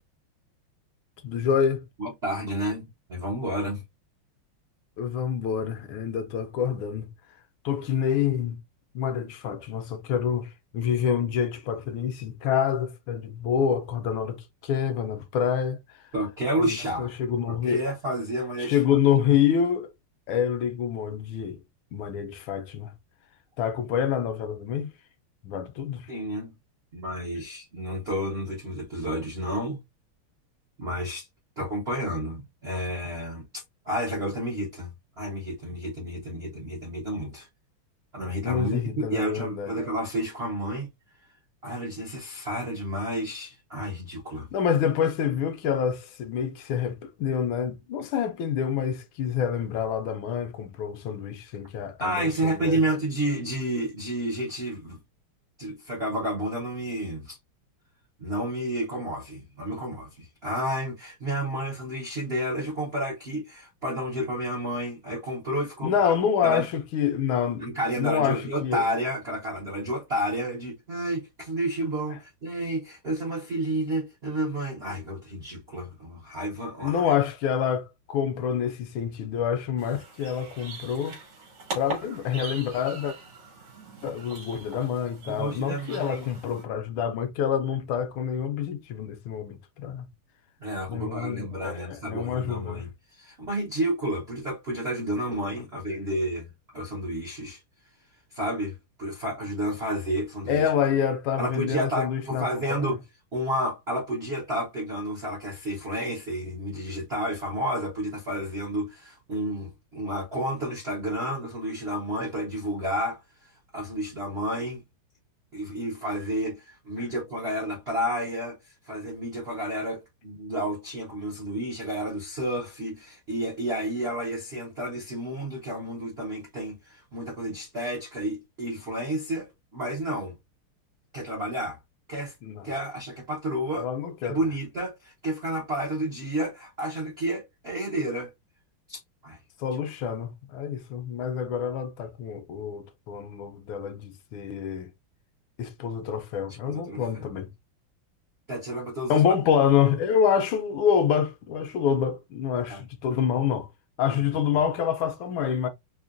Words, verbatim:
Tudo jóia? Boa tarde, né? Mas vamos embora. Vamos embora. Eu ainda tô acordando. Tô que nem Maria de Fátima, só quero viver um dia de preferência em casa, ficar de boa, acordar na hora que quer, vai na praia. Só quer o Aí quando eu chá. chego no Só Rio, quer fazer a mulher de chego fora. no Rio, aí eu ligo o modo de Maria de Fátima. Tá acompanhando a novela também? Vale tudo? Sim, né? Mas não tô nos últimos episódios, não. Mas tô acompanhando. É... Ah, essa garota me irrita. Ai, me irrita, me irrita, me irrita, me irrita, me irrita, me irrita muito. Ela me irrita Nos muito. irrita, E a na última coisa que verdade. ela fez com a mãe, ai, ela é desnecessária demais. Ai, ridícula. Não, mas depois você viu que ela se- meio que se arrependeu, né? Não se arrependeu, mas quis relembrar lá da mãe, comprou o sanduíche sem que a, a Ah, mãe esse soubesse. arrependimento de, de, de gente de ficar vagabunda não me. Não me comove, não me comove. Ai, minha mãe, o sanduíche dela, deixa eu comprar aqui pra dar um dinheiro pra minha mãe. Aí comprou e ficou com Não, não aquela acho que. Não, a carinha dela não de, acho de que. otária, aquela cara dela de otária, de ai, que sanduíche bom, ai, eu sou uma filhinha da minha mãe. Ai, garota ridícula, uma raiva, uma Não raiva. acho que ela comprou nesse sentido. Eu acho mais que ela comprou para relembrar da, do gosto da mãe e O tal. gosto Não da que ela mãe. comprou para ajudar a mãe, que ela não tá com nenhum objetivo nesse momento para É, ela comprou pra nenhum, lembrar, né, do é, nenhuma saborzinho da ajuda. mãe. Uma ridícula, podia estar podia tá ajudando a mãe a vender os sanduíches, sabe? Podia fa- ajudando a fazer sanduíche. Ela ia estar Ela podia vendendo estar sanduíche na fazendo praia. uma. Ela podia estar pegando, se ela quer ser influencer, em mídia digital e famosa, podia estar fazendo um- uma conta no Instagram do sanduíche da mãe para divulgar o sanduíche da mãe e, e fazer mídia com a galera na praia, fazer mídia com a galera da altinha comendo sanduíche, a galera do surf, e, e aí ela ia se entrar nesse mundo, que é um mundo também que tem muita coisa de estética e, e influência, mas não. Quer trabalhar? Quer, quer Não, achar que é patroa, ela não que é quer. bonita, quer ficar na praia todo dia, achando que é, é herdeira. Ai, Só tipo, luxando. É isso. Mas agora ela tá com o outro plano novo dela de ser esposa troféu. É um esposa bom plano troféu. também. Tá tirando pra todos É um os bom lados. plano. Eu acho loba. Eu acho loba. Não acho É. de todo mal, não. Acho de todo mal que ela faz com a mãe, mas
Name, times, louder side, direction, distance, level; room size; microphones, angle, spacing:
voice 1, 1.2-1.8 5.0-7.1 7.6-8.6 8.9-15.8 16.6-17.8 18.6-19.9 20.3-21.6 21.9-22.9 23.6-24.9 25.4-26.1 38.4-39.7 44.5-52.8 65.8-67.6 68.0-68.8 76.8-81.2 81.7-83.2 84.0-90.1 90.9-92.9 100.5-103.0 132.4-132.7 133.7-134.4 139.6-144.9 145.6-147.5 149.1-153.7 154.0-155.7, left 8 dB, 75° left, 1.3 m, -27 dB
voice 2, 2.0-3.8 16.1-17.1 17.5-19.0 26.1-26.5 26.9-29.8 30.8-31.3 31.6-34.9 35.2-37.5 38.1-40.9 41.6-44.5 52.0-55.0 55.6-57.4 58.2-66.0 66.4-66.7 67.6-77.1 85.3-86.3 90.6-97.6 98.3-100.7 101.4-103.0 103.3-114.8 115.5-130.4 131.1-131.8 132.1-132.3 132.6-133.9 134.2-138.3 138.9-139.4 146.5-147.2 148.5-149.3 152.7-152.8 154.1-154.2, right 1 dB, 60° right, 0.6 m, -31 dB
sound 1, 79.8-86.6, right 2 dB, 80° right, 3.3 m, -41 dB
5.6 x 2.1 x 2.4 m
omnidirectional pair, 2.4 m